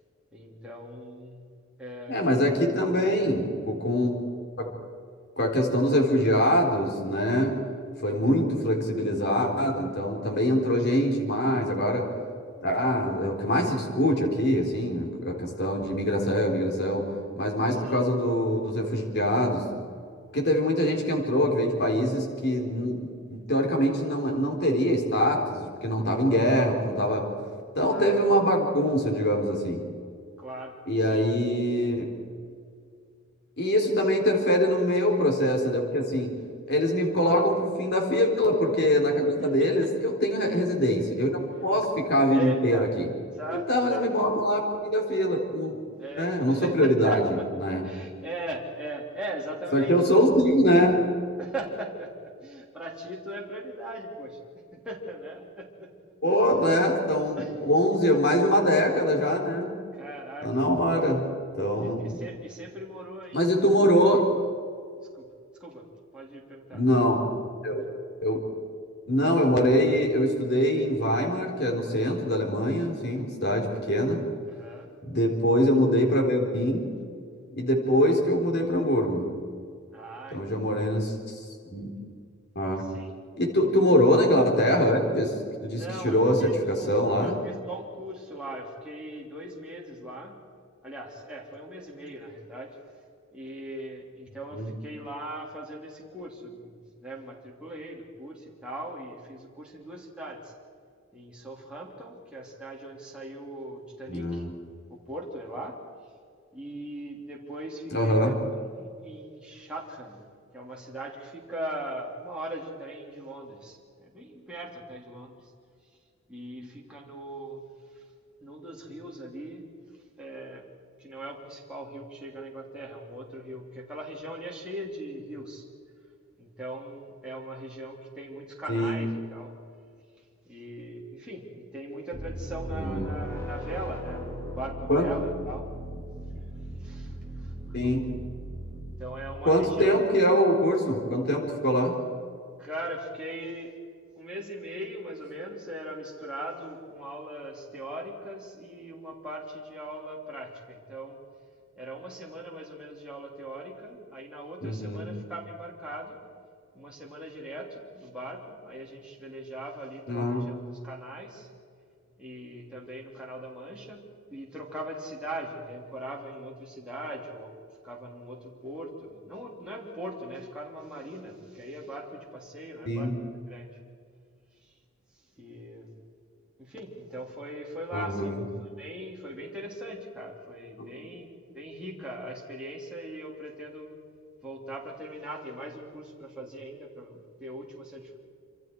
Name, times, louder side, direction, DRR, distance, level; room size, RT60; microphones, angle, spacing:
voice 1, 0.3-1.5 1.8-2.6 17.7-18.0 20.8-20.9 27.8-28.5 30.4-30.8 31.1-31.2 37.2-37.5 39.4-39.7 40.5-40.6 42.3-42.9 43.3-44.1 46.0-47.4 47.8-50.5 51.4-55.9 57.4-57.6 58.1-58.2 59.9-60.5 61.8-63.6 65.1-65.3 65.6-65.9 66.1-66.8 74.5-74.9 77.9-78.2 79.9-80.9 82.8-83.1 85.7-90.4 90.8-92.8 93.3-100.5 101.1-104.4 104.9-105.8 106.5-110.2 110.5-115.4 116.3-117.7 118.4-119.7 120.2-120.6 121.0-125.6 126.4-129.5 130.5-135.7 136.8-138.2 139.0-139.9 142.6-143.8 144.2-151.2 151.8-156.2 156.7-160.6 160.8-161.5 162.2-164.0 164.3-167.5 167.8-173.7 175.4-175.9 176.6-184.0 184.4-188.2, right 1 dB, 5° right, -4 dB, 3.3 m, -40 dB
voice 2, 2.1-4.2 4.6-4.8 5.4-7.6 8.0-12.0 12.6-17.1 17.4-19.6 20.3-27.2 27.8-29.8 30.9-32.1 33.6-36.3 36.7-43.1 43.5-45.8 46.2-47.8 49.7-51.0 56.2-59.7 60.4-61.2 61.6-62.2 63.3-64.3 66.7-67.2 67.6-67.8 68.2-68.4 69.1-74.2 75.1-76.9 77.5-79.3 80.3-81.1 81.7-81.9 82.6-82.8 83.4-85.3 85.6-87.4 94.5-94.7 104.1-104.5 107.9-108.3 128.7-129.0 132.7-133.2 134.9-135.1 137.7-138.0 139.5-142.0 154.6-155.1 160.1-160.5 172.9-173.1 177.9-178.4 180.8-180.9, equal, 55° left, 2 dB, 3.9 m, -24 dB
sound 1, 132.1-139.6, equal, 15° left, 3.0 m, -38 dB
27.5 x 26.5 x 4.7 m, 2.2 s
head